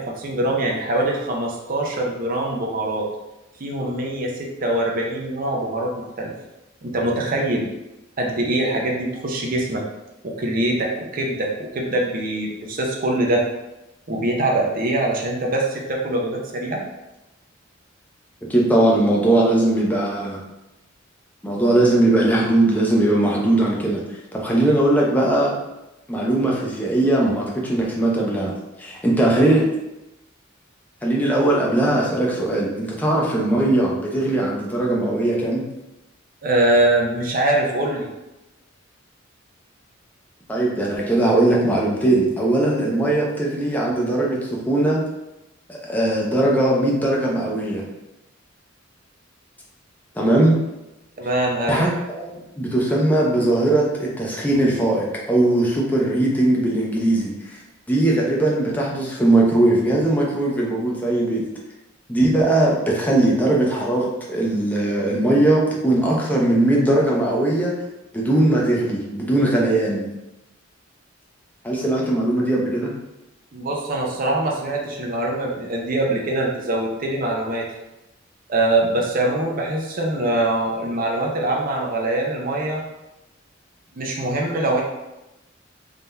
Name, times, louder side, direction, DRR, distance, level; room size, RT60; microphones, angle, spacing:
voice 1, 0.0-3.1 3.6-5.9 6.2-6.3 6.8-7.7 8.2-9.8 10.4-13.4 14.1-16.8 36.4-38.1 51.2-51.8 73.5-77.6 78.5-82.8 84.0-84.8, right 1 dB, 45° right, -1 dB, 0.6 m, -23 dB
voice 2, 18.5-20.4 21.4-24.0 24.3-25.5 26.1-28.5 28.8-29.7 31.0-35.7 40.5-45.0 45.7-47.8 50.2-50.6 51.7-52.3 52.6-57.6 57.9-61.4 62.1-67.7 68.1-70.1 71.6-72.9, right 1 dB, 10° left, -3 dB, 0.6 m, -19 dB
3.7 x 2.7 x 3.3 m, 0.95 s
head